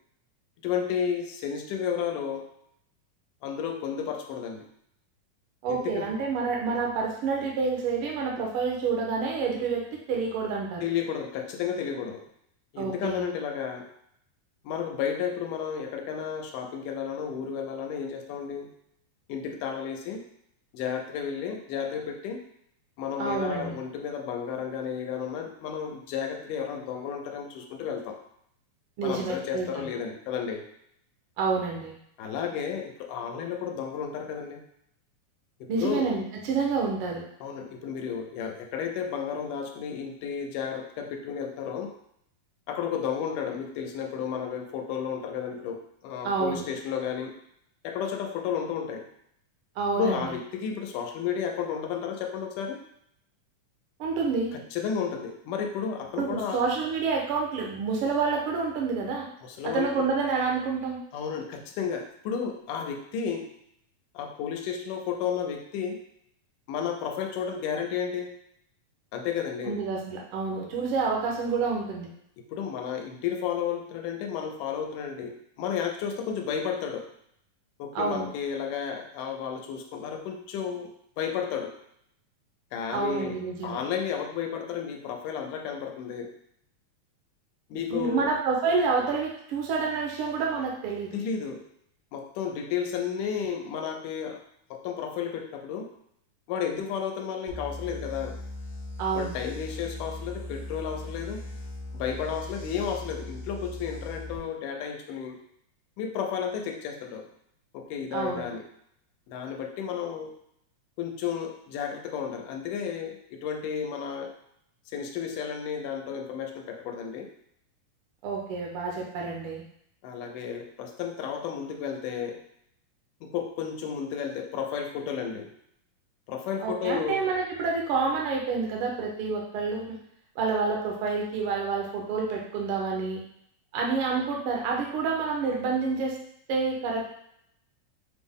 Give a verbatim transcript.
ఇటువంటి సెన్సిటివ్ వివరాలు అందులో పొందుపరచకూడదండి. ఓకే. ఎందుకంటే అంటే మన మన పర్సనల్ డీటెయిల్స్ ఏవి మన ప్రొఫైల్ చూడగానే ఎదుటి వ్యక్తికి తెలియకూడదంటారు. తెలియకూడదు. ఖచ్చితంగా తెలియకూడదు. ఓకే. ఎందుకన్నానంటే ఇలాగా, మనకు బయట ఇప్పుడు మనం ఎక్కడికైనా షాపింగ్‌కెళ్ళాలన్నా, ఊరు వెళ్ళాలన్నా ఏం చేస్తామండి? ఇంటికి తాళాలేసి, జాగ్రత్తగా వెళ్లి, జాగ్రత్తగా పెట్టి, మన మీద అవునండి. ఒంటి మీద బంగారం గాని, ఏయి గాని ఉన్నా మనం జాగ్రత్తగా ఎవరైనా దొంగలుంటారేమో చూసుకుంటూ వెళ్తాం. వాళ్ళు నిజమే. అబ్జర్వ్ చేస్తారో నిజంగానే. లేదని. కదండీ! అవునండి. అలాగే ఇప్పుడు ఆన్‌లైన్‌లో కూడా దొంగలుంటారు కదండీ! ఇప్పుడు నిజమేనండి. ఖచ్చితంగా ఉంటారు. అవును. ఇప్పుడు మీరు ఎ ఎక్కడైతే బంగారం దాచుకొని ఇంటి జాగ్రత్తగా పెట్టుకొని ఎళ్తారో, అక్కడ ఒక దొంగుంటాడు. మీకు తెలిసినప్పుడు మనకి ఫోటోల్లో ఉంటారు కదండీ! ఇప్పుడు ఆహ్, పోలీస్ అవును. స్టేషన్‌లో గాని, ఎక్కడో చోట ఫోటోలు ఉంటూ ఉంటాయి. ఇప్పుడు ఆ అవునండి. వ్యక్తికి ఇప్పుడు సోషల్ మీడియా అకౌంట్ ఉంటదంటారా చెప్పండి ఒకసారి? ఉంటుంది. ఖచ్చితంగా ఉంటది. మరిప్పుడు అతను ఇప్పుడు కూడా సోషల్ మీడియా అకౌంట్‌లు ముసలి వాళ్ళకి కూడా ఉంటుంది గదా! ముసలి అతనికి వాళ్ళకి ఉండదని ఎలా అనుకుంటాం? అవునండి. ఖచ్చితంగా. ఇప్పుడు ఆ వ్యక్తి ఆ పోలీస్ స్టేషన్‌లో ఫోటో ఉన్న వ్యక్తి మన ప్రొఫైల్ చూడడానికి గ్యారంటీ ఏంటి? అంతే కదండీ! ఉండదసల. అవును. చూసే అవకాశం కూడా ఉంటుంది. ఇప్పుడు మన ఇంటిని ఫాలో అవుతున్నాడంటే మనల్ని ఫాలో అవుతున్నాడండి. మనం వెనక్కి చూస్తే కొంచెం భయపడతాడు. ఓకే. అవును. మనకి ఇలాగా ఆహ్, వాళ్ళు చూసుకుంటున్నారు కొంచెం భయపడతాడు. కానీ అవునండి. నిజమే. ఆన్‌లైన్‌లో ఎవరికి భయపడతారు? మీ ప్రొఫైల్ అందరికి కనపడుతుంది. మీకు హ్మ్. మన ప్రొఫైల్ అవతల వ్యక్తి చూసాడన్న విషయం కూడా మనకు తెలీదు. తెలీదు. మొత్తం డీటెయిల్స్ అన్నీ మనకి మొత్తం ప్రొఫైల్ పెట్టినప్పుడు వాడు ఎందుకు ఫాలో అవుతాడు మనల్ని? ఇంక అవసరం లేదు కదా! వాడు అవును. టైమ్ వేస్ట్ చేసుకో అవసరం లేదు. పెట్రోల్ అవసరం లేదు. భయపడవసరం అవసరం లేదు. ఏం అవసరం లేదు. ఇంట్లో కూర్చొని ఇంటర్నెట్ డేటా ఇచ్చుకొని మీ ప్రొఫైల్ అంతా చెక్ చేస్తాడు. ఓకే. ఇదా? ఇదా? అవును. అని. దాన్ని బట్టి మనం కొంచెం జాగ్రత్తగా ఉండాలి. అందుకే ఇటువంటి మన సెన్సిటివ్ విషయాలన్నీ దాంట్లో ఇన్ఫర్మేషన్ పెట్టకూడదండి. ఓకే. బా చెప్పారండి. అలాగే ప్రస్తుతం తర్వాత ముందుకు వెళ్తే ఇంకొక కొంచెం ముందుకెళ్తే ప్రొఫైల్ ఫోటోలండి. Profile okay. ఫోటోలు అంటే మనకిప్పుడది కామన్ అయిపోయింది కదా! ప్రతి ఒక్కళ్ళు వాళ్ళ వాళ్ళ ప్రొఫైల్‌కి వాళ్ళ వాళ్ళ ఫోటోలు పెట్టుకుందామని, అని అనుకుంటున్నారు. అది కూడా మనం నిర్బంధించేస్తే కరెక్ట్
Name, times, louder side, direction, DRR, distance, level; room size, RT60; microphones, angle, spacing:
voice 1, 0.6-2.5 3.4-4.6 5.7-6.1 10.8-12.2 12.7-13.9 14.7-18.7 19.3-20.2 20.7-22.4 23.0-28.2 29.0-30.6 32.2-34.6 35.6-36.1 37.4-41.9 42.7-47.3 47.8-49.1 50.0-52.8 54.5-56.6 59.4-59.9 61.1-63.5 64.2-66.0 66.7-68.3 69.1-69.8 72.5-77.1 77.8-80.9 81.2-81.7 82.7-83.4 83.6-86.3 87.7-88.3 91.1-91.6 92.1-94.4 94.7-95.9 96.5-98.4 99.1-101.4 101.9-105.4 106.0-107.3 107.7-108.6 109.3-110.3 111.0-114.3 114.9-117.3 120.0-122.4 123.2-125.5 126.3-127.2, left 7 dB, 85° left, 3 dB, 2.1 m, -32 dB
voice 2, 5.6-10.8 12.8-13.2 23.2-23.8 29.0-29.9 31.4-31.9 35.7-37.2 46.2-46.7 49.8-50.3 54.0-54.5 56.1-59.3 59.6-61.0 69.6-72.1 77.9-78.3 82.9-83.8 87.9-91.1 99.0-99.4 108.1-108.5 118.2-119.6 126.6-130.0 130.4-133.2 133.7-136.2 136.5-137.1, right 4 dB, 75° right, -1 dB, 1.2 m, -28 dB
sound 1, 97.5-104.4, left 1 dB, 70° left, 1.3 m, -39 dB
6.0 x 2.1 x 3.5 m, 0.72 s
omnidirectional pair, 3.6 m